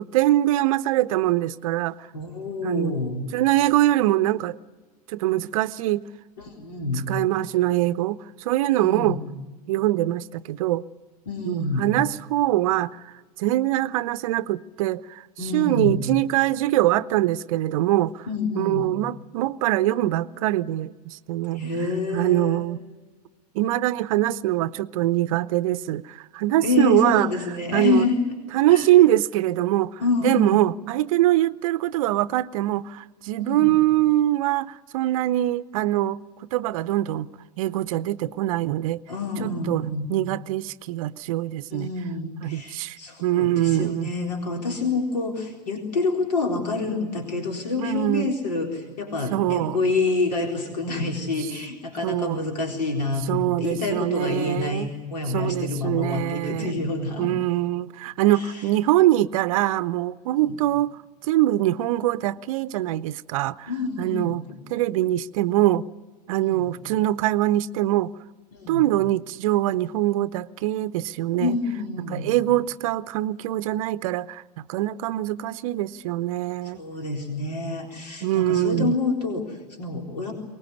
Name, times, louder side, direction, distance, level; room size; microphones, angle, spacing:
voice 1, 0.0-2.0 2.6-2.9 3.3-4.6 5.1-6.0 7.1-9.2 9.7-10.8 11.4-13.0 13.4-18.3 18.5-21.6 22.1-22.8 23.5-27.3 27.7-28.0 28.5-36.2 36.5-37.3 37.6-39.0 39.4-41.9 42.4-44.1 47.8-48.3 49.3-49.8 52.0-52.4 53.3-54.9 55.3-56.7 57.2-60.9 61.2-63.7 64.0-64.4 64.7-65.8 66.3-68.1 68.7-71.6 72.1-76.8 78.2-79.0, right 14 dB, 55° right, 0.7 m, -23 dB
voice 2, 2.1-3.2 6.4-7.1 8.7-9.2 11.3-11.9 15.4-16.0 18.3-18.9 21.5-22.7 26.6-28.2 28.7-28.9 30.0-30.6 33.4-33.7 39.1-40.1 41.7-57.3 58.3-58.6 60.4-60.5 63.7-64.4 66.4-66.7 68.5-68.9 71.4-72.3 76.6-80.3, left 3 dB, 75° left, 4.1 m, -27 dB
24.0 x 20.0 x 9.5 m
figure-of-eight pair, 90°, 21 cm